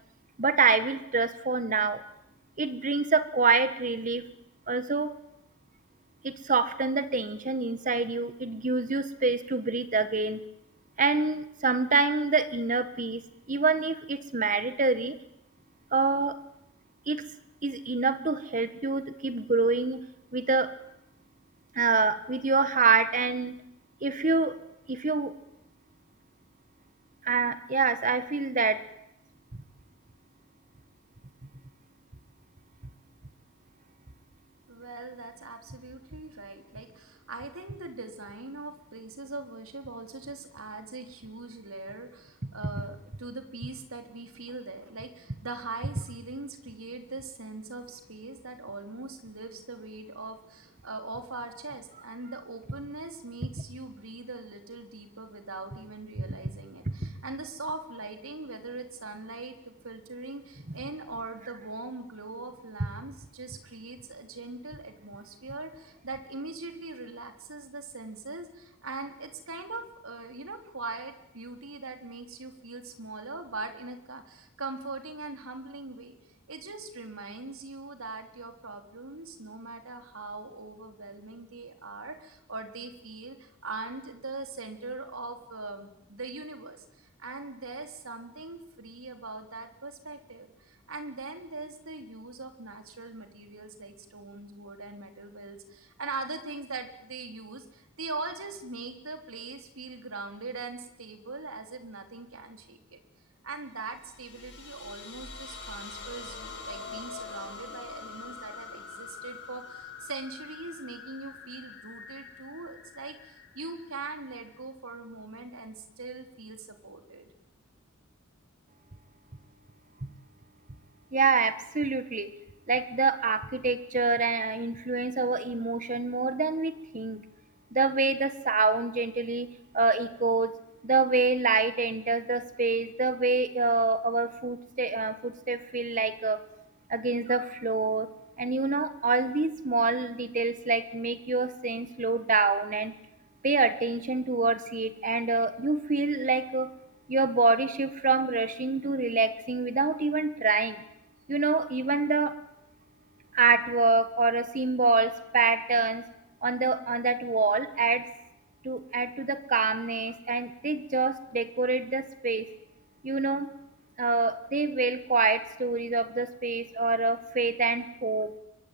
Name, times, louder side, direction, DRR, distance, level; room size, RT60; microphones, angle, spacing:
voice 1, 0.4-2.0 2.6-4.2 4.7-5.1 6.2-10.4 11.0-13.2 13.5-15.1 15.9-16.3 17.1-17.2 17.6-20.0 20.3-20.7 21.7-23.5 24.0-24.5 24.9-25.3 27.2-28.8 57.0-57.1 121.1-122.3 122.7-127.2 127.7-129.5 129.7-130.5 130.8-136.4 136.9-138.1 138.4-142.9 143.4-146.7 147.1-150.8 151.3-152.3 153.3-156.0 156.4-158.1 158.6-162.4 163.0-163.5 164.0-168.3, right 4 dB, 40° right, 13 dB, 1.5 m, -26 dB
voice 2, 34.7-76.2 76.5-103.0 103.4-117.3, right 3 dB, 85° right, 7 dB, 3.6 m, -41 dB
sound 1, 104.0-114.6, left 5 dB, 55° left, 7.7 m, -44 dB
23.5 x 23.0 x 9.2 m, 0.82 s
head